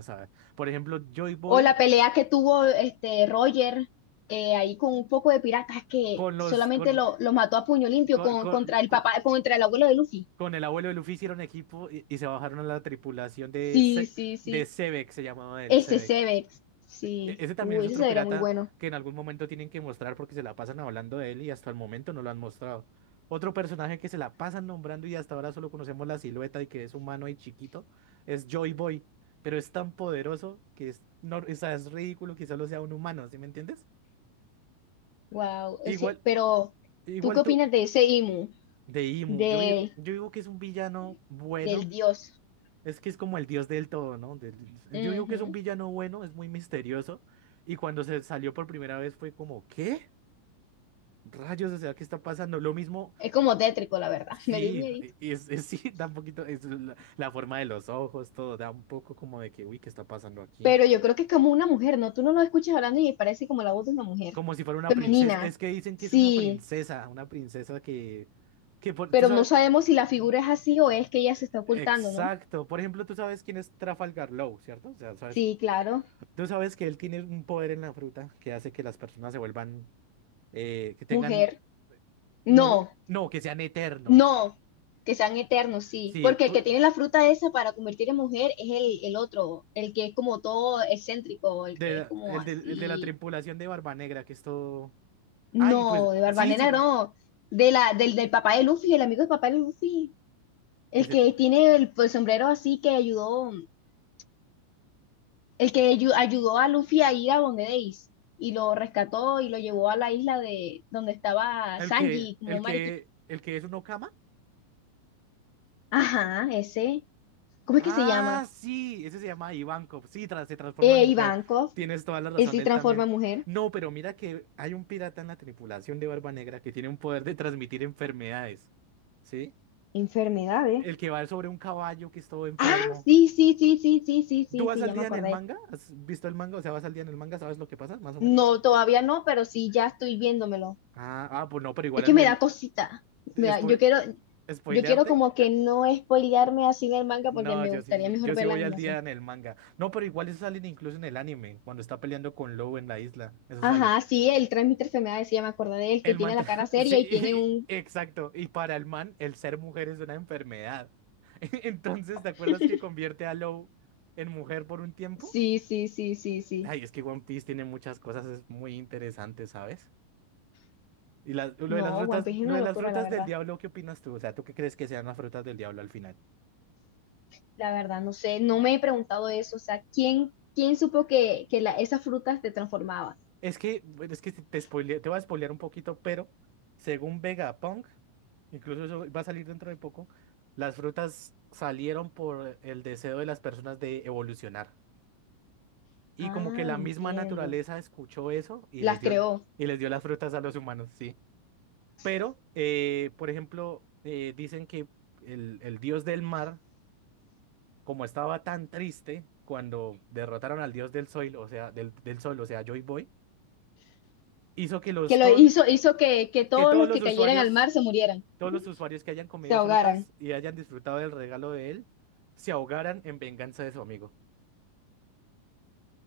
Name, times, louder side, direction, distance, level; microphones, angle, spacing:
voice 1, 0.0-1.7 6.2-7.0 8.2-9.0 10.4-14.1 14.5-16.1 17.0-18.5 18.8-22.8 23.3-27.8 28.3-29.0 29.4-31.0 31.2-33.8 35.9-36.2 37.1-37.6 38.9-41.9 42.9-47.2 47.7-50.1 51.3-53.1 54.5-60.7 64.3-68.3 68.8-69.5 71.7-75.4 76.4-79.9 80.5-81.5 82.5-82.8 83.1-84.2 86.1-86.6 91.7-94.9 95.6-96.1 96.4-96.8 101.0-101.2 111.8-113.0 113.3-114.1 117.8-121.3 121.8-123.0 123.5-128.6 129.3-129.5 130.8-133.0 134.5-138.4 141.0-142.4 143.4-143.8 144.5-145.2 147.3-153.9 156.0-157.4 157.7-160.9 161.3-163.7 164.2-165.3 166.6-169.8 171.3-176.2 183.4-186.3 186.8-187.9 188.5-190.1 190.6-194.7 196.2-199.2 199.6-201.1 202.0-203.8 204.0-204.9 205.2-206.6 207.9-213.1 214.6-215.5 216.6-217.5 218.4-221.8 222.4-224.1, right 15 dB, 85° right, 2.5 m, -35 dB
voice 2, 1.5-3.9 4.3-6.2 6.5-10.2 13.7-14.6 15.7-16.4 17.0-17.4 17.6-18.7 35.3-36.7 37.2-38.5 39.3-39.9 41.7-42.2 44.9-45.4 53.2-55.0 60.6-64.4 64.9-65.5 66.1-66.6 69.1-72.3 75.4-76.0 81.1-81.5 82.5-82.9 84.1-84.5 85.1-92.4 92.7-93.0 95.5-97.1 97.5-100.1 100.9-103.6 105.6-108.0 108.4-112.8 115.9-117.0 117.7-118.4 120.8-121.7 122.4-123.4 129.9-130.9 132.6-135.4 138.2-140.7 142.1-143.0 143.4-144.1 144.7-148.8 153.6-157.6 162.5-162.7 165.3-166.7 171.7-173.3 177.6-180.3 180.6-183.1 196.2-197.5 198.8-199.4 215.1-218.2 219.5-220.0, left 14 dB, 75° left, 1.8 m, -24 dB
omnidirectional pair, 3.9 m